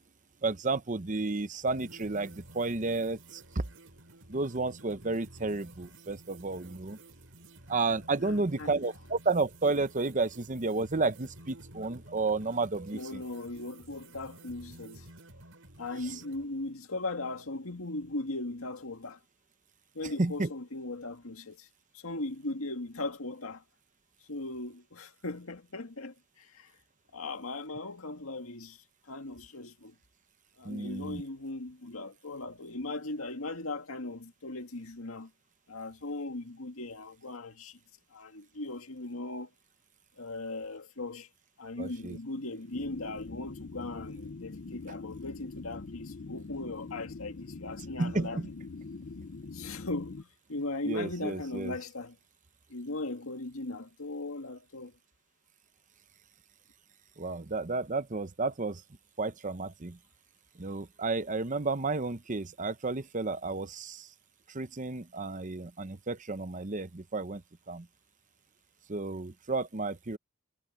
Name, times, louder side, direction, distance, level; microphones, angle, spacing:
voice 1, 0.4-3.6 4.3-7.0 7.7-13.2 20.2-20.5 30.6-31.2 41.8-42.2 48.0-48.5 50.9-51.7 57.2-58.8 59.2-60.0 60.6-64.1 64.5-67.4 67.7-67.9 68.9-70.2, right 3 dB, 35° right, 0.9 m, -32 dB
sound 1, 1.7-16.5, right 1 dB, 70° right, 6.1 m, -52 dB
voice 2, 8.2-8.7 12.9-15.1 15.8-19.2 19.9-21.7 21.9-23.6 24.3-26.7 27.1-29.9 30.6-35.3 35.7-37.8 38.1-39.5 40.2-41.3 41.6-48.4 49.5-52.2 52.7-55.0, left 2 dB, 90° left, 2.0 m, -38 dB
sound 2, 42.7-50.2, left 3 dB, 55° left, 0.6 m, -43 dB
head